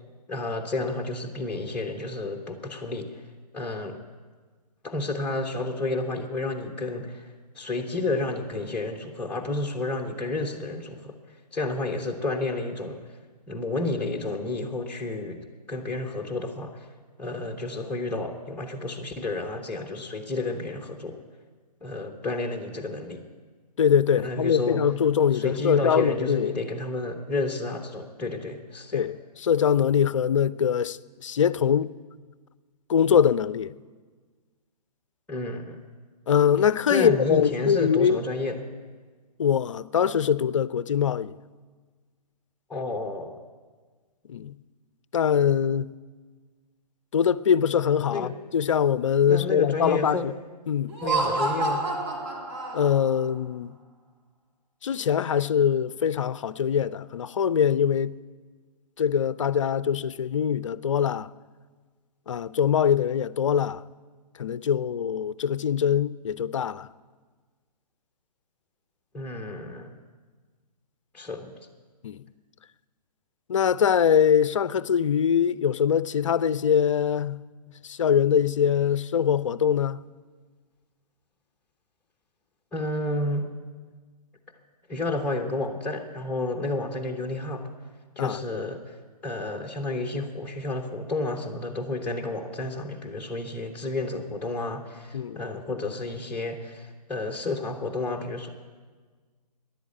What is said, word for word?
然后这样的话就是避免一些人就是不不出力，嗯，同时他小组作业的话也会让你跟随机的让你跟一些人组合，而不是说让你跟认识的人组合，这样的话也是锻炼了一种模拟了一种你以后去跟别人合作的话，呃，就是会遇到你完全不熟悉的人啊，这样就是随机的跟别人合作，呃，锻炼了你这个能力。对对对，嗯，他们非有时候常注重你的随机遇社交到一些人，就是你能力。得跟他们认识啊，这种，对对对，是这样。对，社交能力和那个协协同工作的能力。嗯，嗯，那课业那你以前是读什么专业的？我当时是读的国际贸易。哦，嗯，但读的并不是很那个好，就像我们说那那个专到了大学，业后嗯后面好就业吗？嗯，之前还是非常好就业的，可能后面因为这个大家就是学英语的多了，啊，做贸易的人也多了，可能就这个竞争也就大了。嗯，是。嗯。那在上课之余，有什么其他的一些校园的一些生活活动呢？嗯，学校的话有个网站，然后那个网站叫 UniHub，就啊，是呃，相当于一些活学校的活动啊什么的都会在那个网站上面，比如说一些志愿者活动啊，嗯，呃，或者是一些呃社团活动啊，比如说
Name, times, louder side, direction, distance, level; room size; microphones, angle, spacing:
voice 1, 0.3-3.2 3.5-4.0 4.8-7.2 7.5-11.1 11.5-13.0 13.5-15.4 15.7-16.9 17.2-21.2 21.8-23.2 24.2-24.8 25.3-29.0 35.3-35.8 36.9-38.7 42.7-43.4 48.1-48.3 49.3-50.2 51.0-51.8 69.1-70.0 71.1-71.5 82.7-83.5 84.9-87.7 88.2-89.0 89.2-98.5, left 2 dB, 5° left, 0.9 m, -31 dB
voice 2, 23.8-26.5 28.9-31.9 32.9-33.7 36.3-38.2 39.4-41.3 44.3-44.5 45.1-45.9 47.1-50.3 50.7-50.9 52.7-53.7 54.8-58.2 59.0-61.3 62.3-63.8 64.4-66.9 72.0-72.2 73.5-77.4 77.8-80.0 88.2-88.4 95.1-95.4, left 8 dB, 50° left, 0.5 m, -23 dB
Laughter, 50.9-53.2, right 2 dB, 40° right, 3.1 m, -28 dB
13.0 x 10.5 x 8.0 m
figure-of-eight pair, 130°, 21 cm